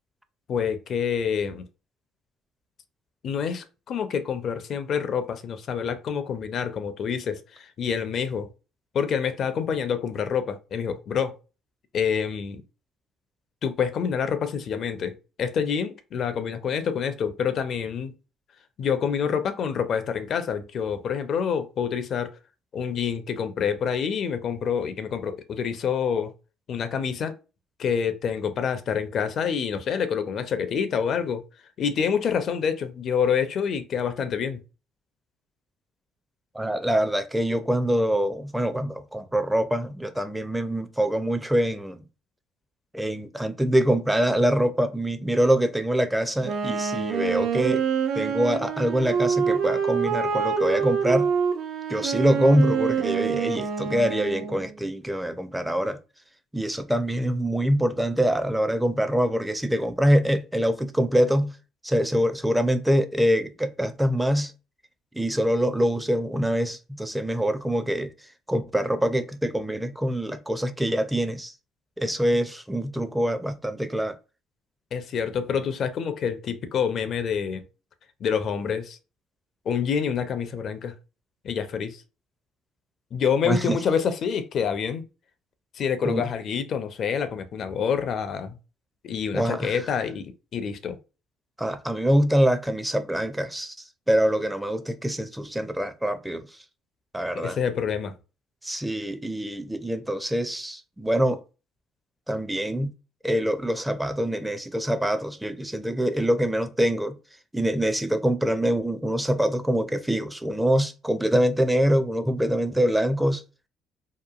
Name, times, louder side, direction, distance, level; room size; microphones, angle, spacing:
voice 1, 0.5-1.6 3.2-8.5 8.9-11.4 11.9-12.6 13.6-15.1 15.4-18.1 18.8-22.3 22.7-26.3 26.7-27.4 27.8-31.4 31.8-34.6 74.9-77.6 78.2-79.0 79.7-80.9 81.4-82.0 83.1-85.0 85.7-88.6 89.0-91.0 97.3-98.1, left 7 dB, 55° left, 0.5 m, -27 dB
voice 2, 36.5-42.0 42.9-47.8 48.2-51.3 51.9-56.0 56.5-61.5 61.8-64.5 65.1-68.1 68.5-71.5 72.0-74.2 83.4-83.8 86.0-86.3 89.3-89.8 91.6-93.8 94.1-96.5 97.1-97.6 98.6-101.4 102.3-102.9 103.2-107.1 107.5-113.4, equal, 5° right, 0.4 m, -24 dB
Wind instrument woodwind instrument, 46.4-54.7, right 6 dB, 65° right, 0.4 m, -26 dB
2.8 x 2.3 x 2.4 m
hypercardioid pair, 60°, 0 cm